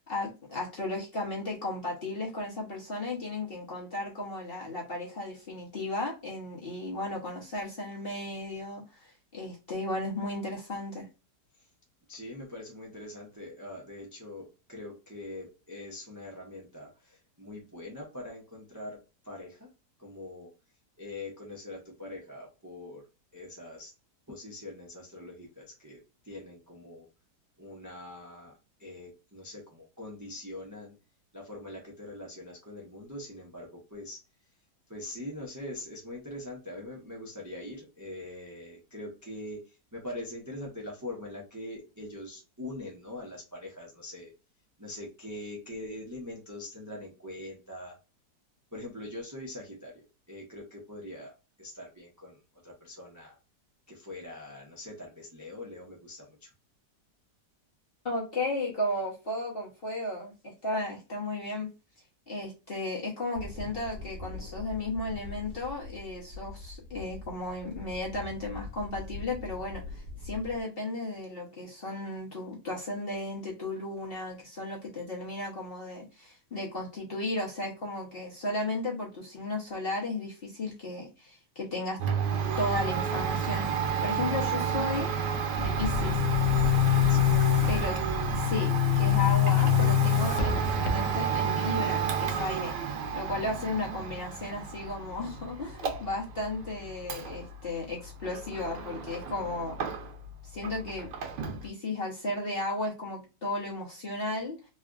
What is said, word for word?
a- astrológicamente compatibles con esa persona y tienen que encontrar como la, la pareja definitiva en- y bueno, conocerse en el medio. Este, igual es muy interesante. Sí, me parece muy interesante. Ah, de hecho, creo que es una herramienta muy buena para encontrar pareja, como eh, conocer a tu pareja por esas posiciones astrológicas que tienen como una, eh, no sé, como condicionan la forma en la que te relacionas con el mundo. Sin embargo, pues pues sí, no sé, es, es muy interesante. A mí me, me gustaría ir. Eh, creo que me parece interesante la forma en la que ellos unen, ¿no? A las parejas. No sé, no sé qué, qué elementos tendrán en cuenta. Por ejemplo, yo soy Sagitario. Eh, creo que podría estar bien con otra persona que fuera, no sé, tal vez Leo. Leo me gusta mucho. Ok, como fuego con fuego, está, está muy bien. Este, es como que siento que cuando sos del mismo elemento, eh, sos eh, como inmediatamente más compatible, pero bueno, siempre depende de lo que son tu, tu ascendente, tu luna, que son lo que te termina como de, de constituir, o sea, es como que solamente por tu signo solar es difícil que, que tengas toda la información. Por ejemplo, yo soy de Piscis. Sí. Pero sí, que es agua, pero tengo el ascendente en Libra, que es aire, lo cual hace una combinación así como bastante este, explosiva, porque es como, siento que Piscis al ser de agua es como todo lo emocional,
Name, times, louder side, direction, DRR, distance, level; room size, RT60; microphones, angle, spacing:
voice 1, 0.1-11.1 58.0-61.7 62.3-82.0 82.6-85.1 85.6-86.2 87.7-88.0 88.3-92.7 93.1-99.8 100.4-101.1 101.6-104.6, left 2 dB, 45° left, -3 dB, 0.8 m, -34 dB
voice 2, 12.1-19.7 20.0-20.5 21.0-23.0 23.3-23.9 24.3-27.1 27.6-28.5 28.8-30.9 31.3-34.2 34.9-44.3 44.8-48.0 48.7-53.4 53.9-56.5 87.1-87.4, left 1 dB, 20° right, -2 dB, 0.5 m, -43 dB
sound 1, 63.3-70.6, left 3 dB, 35° right, 1.5 m, -42 dB
Domestic sounds home sounds, 82.0-100.3 100.6-101.7, right 6 dB, 85° right, 1.3 m, -31 dB
Boom, 85.6-91.4, left 13 dB, 75° left, 0.6 m, -25 dB
3.3 x 2.4 x 2.3 m, 0.30 s
omnidirectional pair, 1.8 m